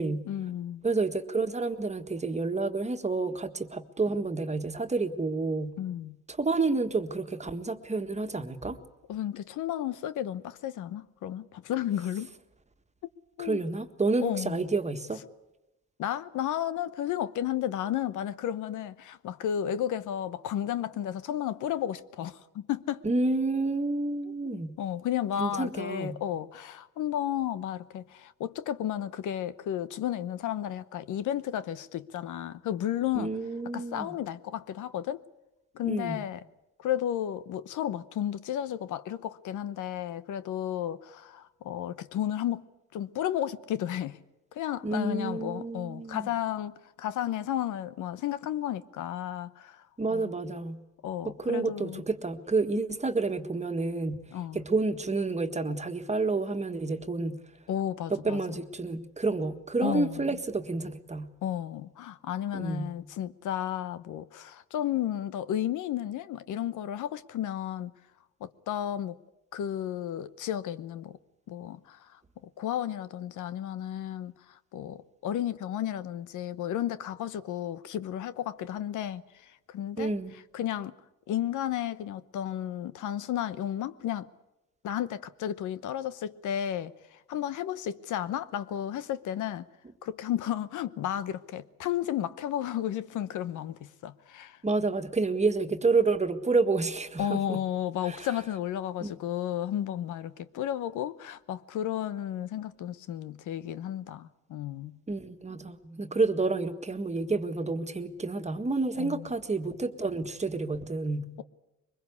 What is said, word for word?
음. 그래서 이제 그런 사람들한테 이제 연락을 해서 같이 밥도 한번 내가 이제 사드리고 음. 초반에는 좀 그렇게 감사 표현을 하지 않을까? 어, 근데 천만 원 쓰기 너무 빡세지 않아? 그러면 밥 사는 걸로? 그러려나? 너는 혹시 어. 아이디어가 있어? 나? 나는 별 생각 없긴 한데 나는 만약 그러면은 막 그 외국에서 막 광장 같은 데서 천만 원 뿌려보고 싶어. 음, 어, 그냥 막 괜찮다. 이렇게, 어, 한번 막 이렇게, 어떻게 보면은 그게 그 주변에 있는 사람들의 약간 이벤트가 될 수도 있잖아. 그 물론 약간 싸움이 음, 날 것 같기도 하거든? 음, 근데 그래도 뭐 서로 막 돈도 찢어지고 막 이럴 것 같긴 한데, 그래도, 어, 이렇게 돈을 한번 좀 뿌려보고 싶기도 해. 그냥, 나 그냥 뭐, 어, 음. 가장, 가상의 상황을 뭐 생각한 거니까, 맞아, 어, 맞아. 뭐 어, 그런 것도 그래도, 좋겠다. 그 인스타그램에 보면은 이렇게 어, 돈 주는 거 있잖아. 자기 팔로우 하면 이제 돈 오, 맞아, 몇백만 맞아. 원씩 주는 그런 거. 그런 어. 플렉스도 괜찮겠다. 어, 아니면은 음, 진짜 뭐 좀 더 의미 있는 일? 막 이런 거를 하고 싶으면 어떤 뭐 그 지역에 있는 뭐, 뭐, 뭐 고아원이라든지 아니면은 뭐 어린이 병원이라든지 뭐 이런 데 가가지고 기부를 할 것 같기도 한데 근데 음, 그냥 인간의 그냥 어떤 단순한 욕망? 그냥 나한테 갑자기 돈이 떨어졌을 때 한번 해볼 수 있지 않아? 라고 했을 때는 그렇게 한번 막 이렇게 탕진 막 해보고 싶은 그런 마음도 있어. 맞아, 맞아. 그냥 위에서 이렇게 쪼르르르 뿌려보고 싶기도 하고. 어, 막 옥상 같은 데 올라가가지고 한번 막 이렇게 뿌려보고 막 그런 생각도 좀 들긴 한다. 어, 음, 맞아. 근데 그래도 너랑 이렇게 한번 얘기해보니까 너무 재밌긴 하다. 한 번도 어, 생각하지 못했던 주제들이거든.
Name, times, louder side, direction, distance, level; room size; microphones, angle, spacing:
voice 1, 0.3-0.8 5.8-6.2 9.1-12.3 13.4-13.6 14.2-14.6 16.0-23.0 24.2-33.3 33.7-35.2 35.7-36.4 36.8-42.7 42.9-44.2 44.5-49.8 50.1-50.2 51.0-52.0 54.3-54.6 57.7-58.4 59.8-60.2 61.4-67.9 68.4-69.2 69.5-71.1 71.5-72.0 72.6-74.3 74.7-79.2 79.7-80.1 80.5-80.9 81.3-84.3 84.8-86.9 87.3-89.7 90.0-94.6 97.2-105.0 109.0-109.3, left 11 dB, 80° left, 0.9 m, -33 dB
voice 2, 0.8-5.7 6.3-8.8 13.4-15.2 23.0-24.8 25.4-26.2 33.1-34.2 35.8-36.2 44.8-46.3 50.0-50.8 51.2-57.4 58.1-61.3 62.5-63.0 80.0-80.3 94.6-97.6 98.0-98.3 99.0-99.1 105.1-111.3, right 3 dB, 25° right, 1.7 m, -29 dB
23.0 x 21.5 x 8.3 m
cardioid pair, 90°, 30 cm